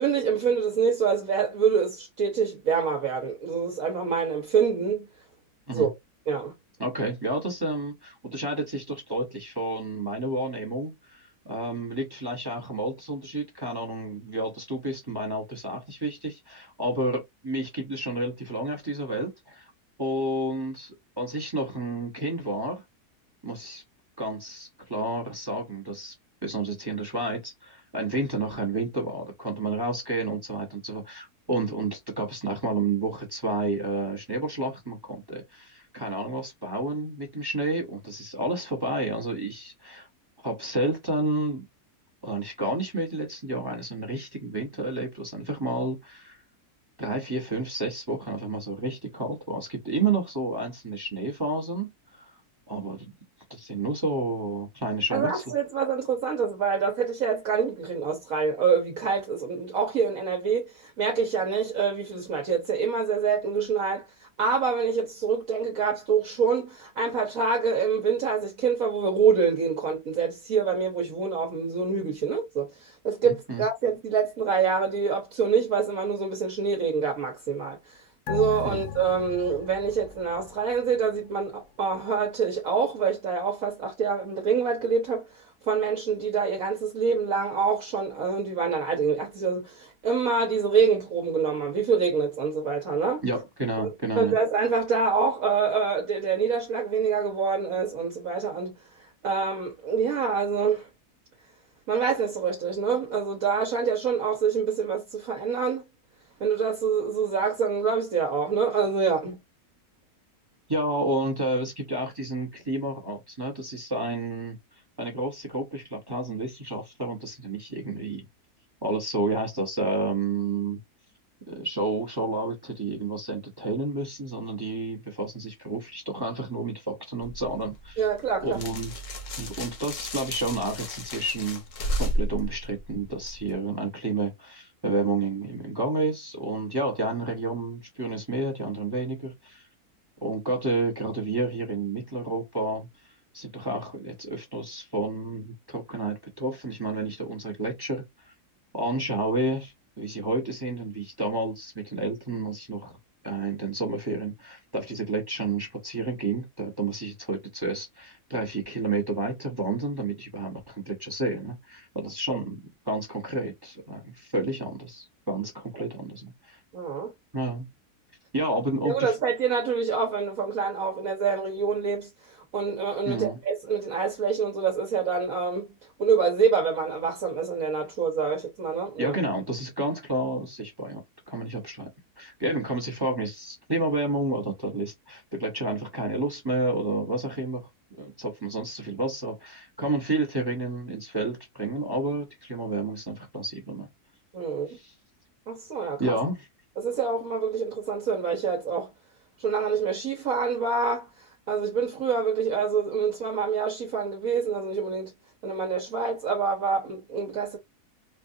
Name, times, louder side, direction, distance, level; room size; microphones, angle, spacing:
voice 1, 0.0-5.1 5.7-5.9 6.3-6.5 55.1-64.1 64.4-78.0 78.3-93.2 93.8-98.8 99.2-100.9 101.9-105.8 106.4-109.4 128.0-128.6 162.3-162.4 166.7-167.1 168.8-175.7 176.0-179.1 194.3-194.7 195.5-196.2 196.8-198.9 199.4-201.1 201.5-205.1 205.4-207.6, right 6 dB, 65° right, 1.4 m, -26 dB
voice 2, 6.8-19.7 20.0-22.8 23.4-23.8 24.2-26.1 26.4-40.1 40.4-41.6 42.2-46.4 47.0-51.9 52.2-52.3 52.7-53.1 53.5-55.4 73.2-73.6 78.6-78.8 93.2-94.4 110.7-114.6 115.0-118.3 118.8-120.8 121.5-128.0 128.4-128.9 129.4-131.6 132.0-139.7 140.2-142.9 143.3-148.3 148.7-153.0 153.2-162.6 162.8-166.6 167.3-167.7 168.3-169.1 173.1-173.4 179.0-181.0 181.3-181.9 182.2-193.9 194.7-194.9 196.0-196.5, right 2 dB, 20° right, 0.9 m, -30 dB
sound 1, 78.3-81.2 81.5-81.6, left 7 dB, 75° left, 1.2 m, -36 dB
sound 2, 127.2-133.5, equal, 60° left, 1.2 m, -33 dB
4.5 x 2.4 x 2.6 m
omnidirectional pair, 1.7 m